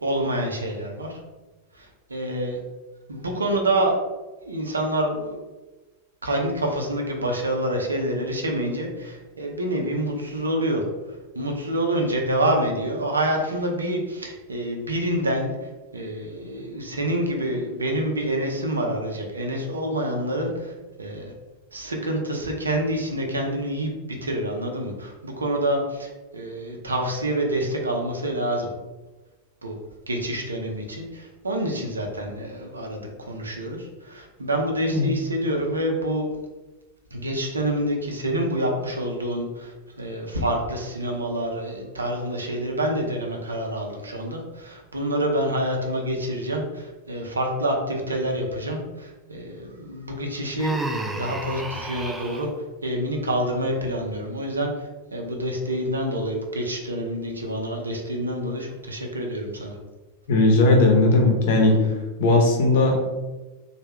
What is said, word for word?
olmayan şeyler var. Ee, Bu konuda insanlar kendi kafasındaki başarılara, şeylere erişemeyince e, bir nevi mutsuz oluyor. Mutsuz olunca devam ediyor. O hayatında bir e, birinden e, senin gibi benim bir Enes'im var arayacak. Enes olmayanların e, sıkıntısı kendi içinde kendini yiyip bitirir, anladın mı? Bu konuda e, tavsiye ve destek alması lazım bu geçiş dönemi için. Onun için zaten e, aradık, konuşuyoruz. Ben bu desteği hissediyorum ve bu geçiş dönemindeki senin bu yapmış olduğun e, farklı sinemalar e, tarzında şeyleri ben de deneme kararı aldım şu anda. Bunları ben hayatıma geçireceğim. E, farklı aktiviteler yapacağım. E, Bu geçişi daha pozitif yöne doğru eğimini kaldırmayı planlıyorum. O yüzden e, bu desteğinden dolayı, bu geçiş dönemindeki bana desteğinden dolayı çok teşekkür ediyorum sana. Rica ederim, ne demek? Yani bu aslında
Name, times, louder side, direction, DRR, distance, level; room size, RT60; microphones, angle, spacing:
voice 1, 0.0-1.2 1.8-2.6 3.1-4.0 4.4-5.4 6.2-10.8 11.3-15.5 15.9-20.7 21.0-21.3 21.7-23.9 24.2-28.7 29.6-29.8 30.1-36.3 37.1-52.5 52.8-54.7 55.1-59.8, right 1 dB, 75° right, 1 dB, 0.5 m, -27 dB
Human voice, 50.6-52.5, right 2 dB, 5° right, 0.3 m, -30 dB
voice 2, 60.3-61.7 62.2-63.0, left 2 dB, 55° left, 1 dB, 0.7 m, -17 dB
3.1 x 2.2 x 3.3 m, 1.2 s
figure-of-eight pair, 90°, 0 cm